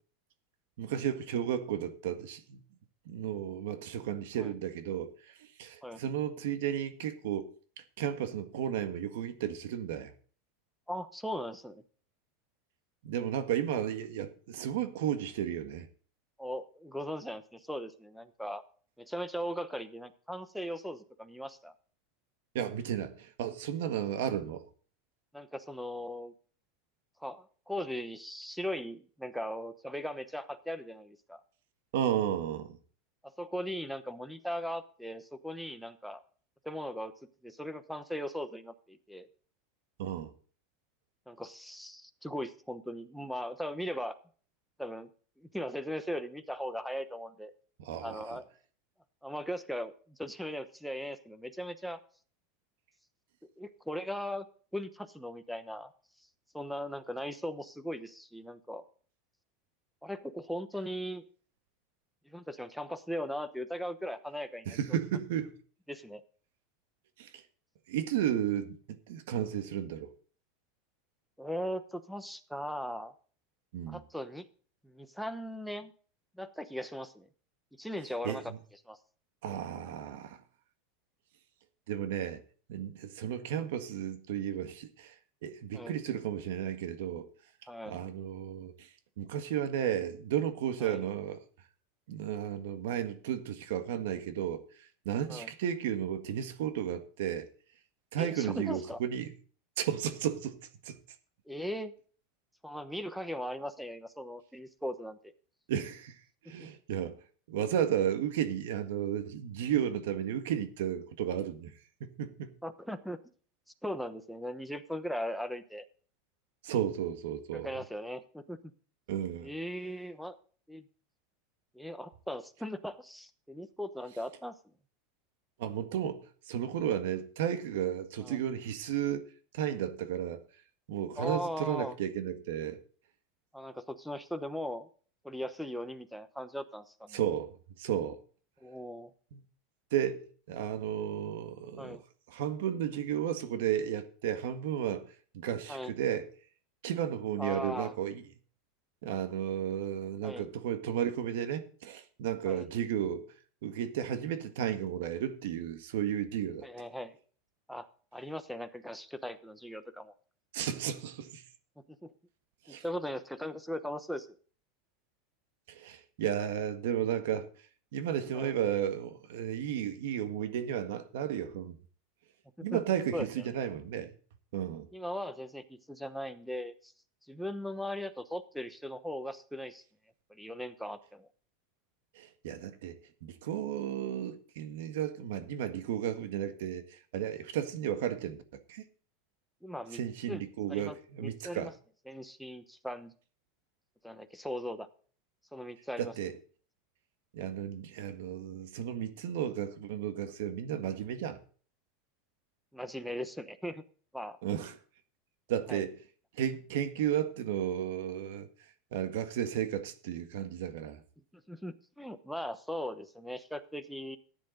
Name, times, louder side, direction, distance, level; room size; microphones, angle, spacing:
voice 1, 0.8-2.6 3.1-7.5 8.0-10.1 13.0-15.9 22.5-24.7 31.9-32.8 40.0-40.3 47.8-48.4 64.7-65.5 67.2-67.4 67.9-70.1 73.7-74.0 78.2-78.6 79.4-80.4 81.9-82.4 82.7-85.1 85.4-87.3 87.9-88.9 89.2-91.4 92.1-97.5 98.1-99.3 99.8-101.0 105.7-106.2 106.4-111.7 112.0-112.5 116.6-117.7 119.1-119.5 125.6-129.3 129.5-130.4 130.9-132.8 137.1-138.2 139.3-139.4 139.9-142.0 142.3-146.3 146.8-148.2 149.0-153.3 153.6-156.7 160.5-161.4 162.7-162.8 165.7-167.5 167.9-171.8 172.6-174.1 174.5-174.9 182.2-188.9 189.9-191.7 196.0-196.3 197.3-201.4 204.4-204.8 205.5-206.0 206.3-208.5 208.9-211.0, right 10 dB, 75° right, 1.7 m, -33 dB
voice 2, 10.9-11.8 16.4-18.6 19.0-21.7 25.3-26.3 27.2-31.4 33.2-36.2 36.6-37.1 37.4-39.3 41.3-44.1 44.8-45.1 45.4-47.5 48.0-48.4 49.2-52.0 53.6-54.5 54.7-55.9 56.5-58.8 60.0-61.2 62.2-64.8 65.9-66.2 71.4-73.1 73.9-74.5 74.8-75.9 76.4-77.3 77.8-78.5 78.9-79.0 85.7-85.9 87.7-88.0 90.8-91.0 95.3-95.5 98.2-99.0 101.5-101.9 102.6-105.2 106.6-106.7 112.6-113.2 113.8-115.9 117.5-118.7 119.4-120.4 120.7-120.8 121.7-124.5 128.2-128.4 131.2-131.9 133.5-134.9 135.2-137.2 138.6-139.1 141.8-142.0 145.7-145.9 147.4-147.9 150.2-150.4 152.4-152.7 156.6-157.2 157.7-160.1 162.0-162.1 162.7-164.3 168.3-168.5 172.6-172.8 173.1-173.3 174.9-176.9 177.3-179.8 180.3-181.3 189.6-190.0 190.3-190.4 190.7-191.7 192.1-193.1 194.0-194.9 195.5-196.1 202.7-203.8 204.1-204.4 205.7-205.8 211.5-214.2, equal, ahead, 1.0 m, -39 dB
14.5 x 10.0 x 3.9 m
supercardioid pair, 165°, 0 cm